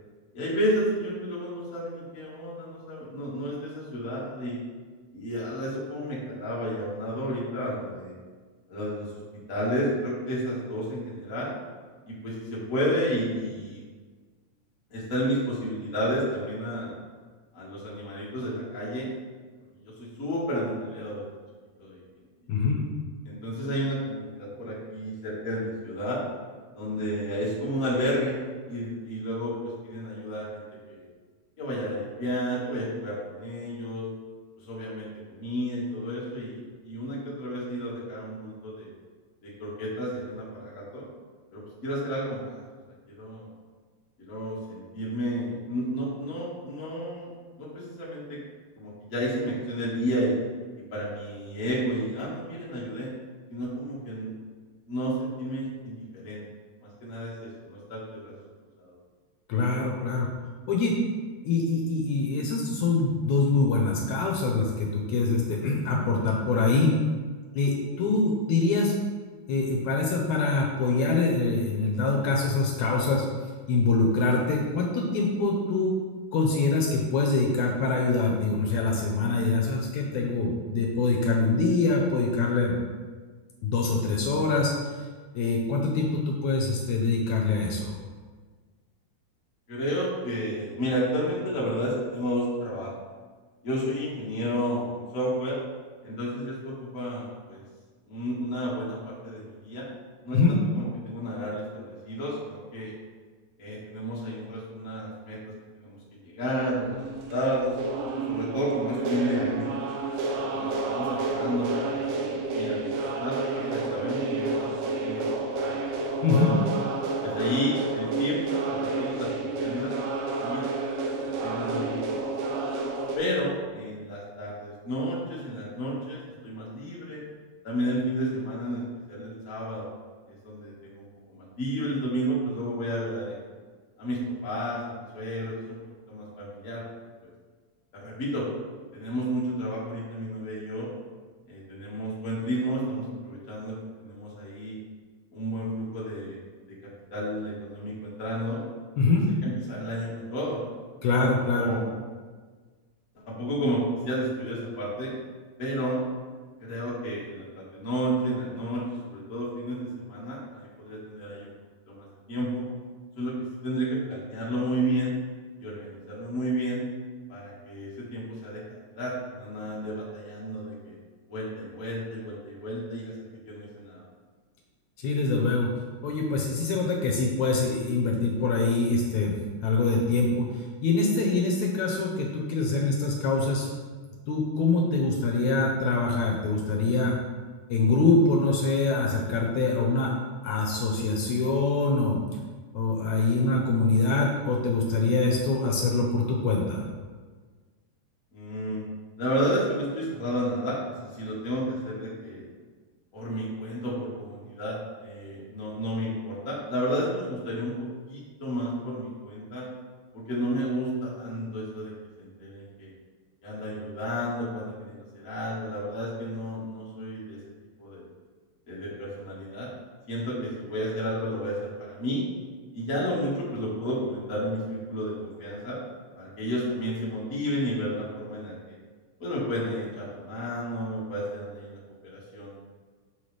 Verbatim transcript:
Y hay veces que yo luego no sabe ni qué onda, no sabe, no no es de esa ciudad y y ala, eso cómo me calaba, y aunado ahorita a lo de a lo de los hospitales, creo que esas dos en general, y pues si se puede y y está en mis posibilidades también a a los animalitos de la calle, porque yo soy superanimaleado desde chiquito y Ujú. entonces hay una comunidad por aquí cerca de mi ciudad, donde es como un albergue, y y luego, pues, piden ayuda a gente que que vaya a limpiar, que vaya a jugar con ellos, pues, obviamente comida y todo eso, y y una que otra vez he ido a dejar un bulto de de croquetas y arena para gato, pero, pues, quiero hacer algo más, o sea, quiero quiero sentirme, n no no no no precisamente como que ya hice mi acción del día y y para mi ego y: "Ah, pues miren, ayudé", sino como que n no sentirme indiferente, más que nada es eso, no estar de brazos cruzados. Claro, claro. Oye, y y y y esas son dos muy buenas causas las que tú quieres, este, aportar por ahí. Eh, ¿tú dirías, eh, para esa para apoyar, eh, en el dado caso esas causas, involucrarte, cuánto tiempo tú consideras que puedes dedicar para ayudar? Digo, no sé, a la semana dirás: "¿Sabes qué? Tengo de puedo dedicarle un día, puedo dedicarle dos o tres horas", eh, ¿cuánto tiempo tú puedes, este, dedicarle a eso? Creo que, mira, actualmente la verdad es que tengo dos trabajos. Yo soy ingeniero en software, entonces esto ocupa, pues, un una buena parte de mi día. No es Ujú. tanto como que tengo un horario establecido, sino que, eh, tenemos ahí unas unas metas que tenemos que llegar, unos resultados, sobre todo como es familia de niños, pues nos estamos enfocando para mira, mientras más ágiles sabemos llegar, mejor. Ujú. Entonces, desde ahí sentir que compartimos las funciones sí se me hace muy importante. Pero en las tardes, noches, en las noches estoy más libre, también el fin de semana, en especial el sábado, es donde tengo un poco más libre, el domingo, pues, luego voy a ver, eh, a mis papás, a mis suegros, es un poquito más familiar, porque, pues, te repito, tenemos mucho trabajo ahorita mi novia y yo, eh, tenemos buen ritmo, estamos aprovechando que tenemos ahí un buen flujo de de capital económico entrando, y pues hay Ujú. que empezar el año con todo. Claro, claro. Tampoco tampoco como que quisiera descuidar esa parte, pero creo que en la tarde noche, en las noches, sobre todo fines de semana, ahí podría tener ahí un poquito más de tiempo, solo que sí tendría que planearlo muy bien y organizarme muy bien para que ese tiempo sea de calidad y no nada ande batallando de que vuelta y vuelta, y vuelta y vuelta, y ya sentí que no hice nada. Sí, desde luego. Oye, pues sí se nota que sí puedes i invertir por ahí, este, algo de tiempo. Y en este y en este caso que tú quieres hacer en estas causas, ¿tú cómo te gustaría trabajar? ¿Te gustaría en grupo, no sé, acercarte a una asociación o o ahí una comunidad, o te gustaría esto hacerlo por tu cuenta? Mm, la verdad es que no estoy cerrado a nada, o sea, si lo tengo que hacer de que por mi cuenta o por comunidad, eh, no no me importa. La verdad es que me gustaría un poquito más por mi cuenta, porque no me gusta tanto eso de que se enteren que que ando ayudando, que ando queriendo hacer algo. La verdad es que no no soy de ese tipo de de de personalidad. Siento que si voy a hacer algo, lo voy a hacer para mí, y ya a lo mucho, pues, lo puedo comentar en mi círculo de confianza, para que ellos también se motiven y ver la forma en la que, pues, me pueden ahí echar la mano, me puede hacer ahí una cooperación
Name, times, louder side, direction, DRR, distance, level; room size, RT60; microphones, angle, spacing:
voice 1, 0.3-4.6 5.1-8.1 8.7-9.2 9.5-11.5 12.1-13.8 14.9-17.0 17.5-19.1 19.8-21.3 21.8-22.0 23.2-26.2 26.7-28.4 28.7-29.5 29.8-31.1 31.6-34.0 34.6-38.9 39.4-41.1 41.5-42.6 43.2-43.5 44.2-47.3 47.6-48.4 48.8-50.4 50.9-53.1 53.5-54.3 54.9-56.4 56.8-58.3 58.8-58.9 89.7-92.9 93.6-95.6 96.0-97.6 98.1-99.9 100.2-102.9 103.6-105.4 105.7-106.0 106.2-107.0 107.3-108.0 108.3-109.8 110.3-115.3 115.6-115.8 116.2-116.5 117.2-120.7 121.2-122.6 123.1-127.2 127.6-128.8 129.1-129.9 130.3-133.3 134.0-135.8 136.1-136.8 137.2-137.3 137.9-138.5 138.9-140.9 141.5-144.8 145.3-146.4 147.1-148.6 149.4-150.6 151.2-151.3 151.5-152.0 153.1-155.1 155.6-156.0 156.6-161.5 161.9-162.6 163.1-163.3 163.6-165.1 165.6-166.8 167.3-170.9 171.3-174.0 198.3-198.8 199.2-202.5 203.1-209.7 210.1-211.9 212.2-212.9 213.4-217.4 217.8-218.1 218.7-219.7 220.1-222.3 222.7-225.8 226.1-228.8 229.2-232.6, equal, 35° left, -7 dB, 1.5 m, -31 dB
voice 2, 22.5-22.8 59.5-60.3 60.7-61.0 61.4-67.0 67.5-68.9 69.5-73.3 73.7-75.9 76.3-82.8 83.6-85.0 85.4-88.0 100.3-100.6 116.2-116.6 149.0-149.3 151.0-151.7 175.0-175.7 176.0-183.7 184.3-187.2 187.7-190.1 190.4-192.2 192.7-196.9, left 3 dB, 75° left, -1 dB, 2.0 m, -24 dB
sound 1, 106.4-123.2, right 3 dB, 85° right, 1.4 m, -30 dB
6.4 x 5.7 x 3.3 m, 1.5 s
omnidirectional pair, 3.6 m